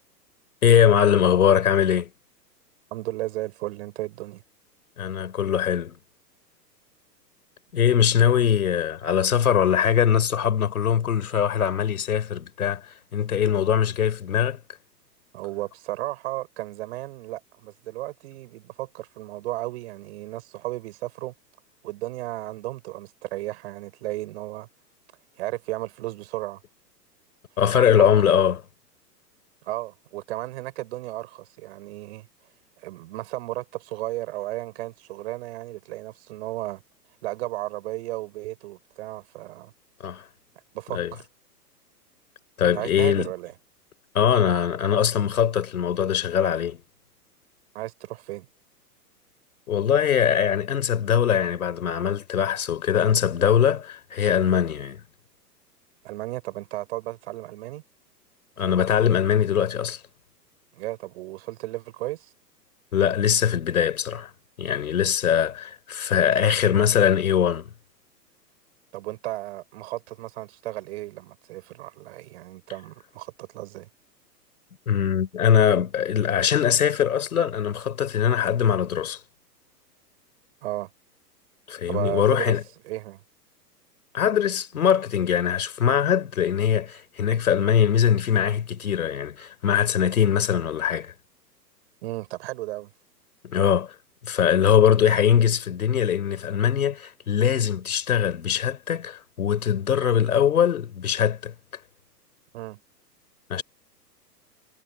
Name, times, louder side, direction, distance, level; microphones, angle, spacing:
voice 1, 0.6-2.1 5.0-6.0 7.7-12.8 13.1-14.6 27.6-28.6 40.0-40.2 40.9-41.1 42.6-43.3 44.1-46.8 49.7-55.0 58.6-60.0 62.9-64.3 64.6-67.7 74.9-79.2 81.7-82.6 84.1-91.1 93.4-94.0 94.2-101.5 103.5-103.6, left 8 dB, 60° left, 3.7 m, -22 dB
voice 2, 2.9-4.4 15.3-21.3 21.8-24.7 25.4-26.6 27.6-28.1 29.7-32.3 32.8-36.8 37.2-39.7 40.7-41.3 42.7-43.5 47.7-48.5 56.0-57.8 60.7-62.3 65.3-65.4 68.9-73.9 80.6-80.9 81.9-82.6 82.8-83.2 92.0-92.9 102.5-102.8, right 17 dB, 40° right, 4.3 m, -34 dB
figure-of-eight pair, 110°, 50 cm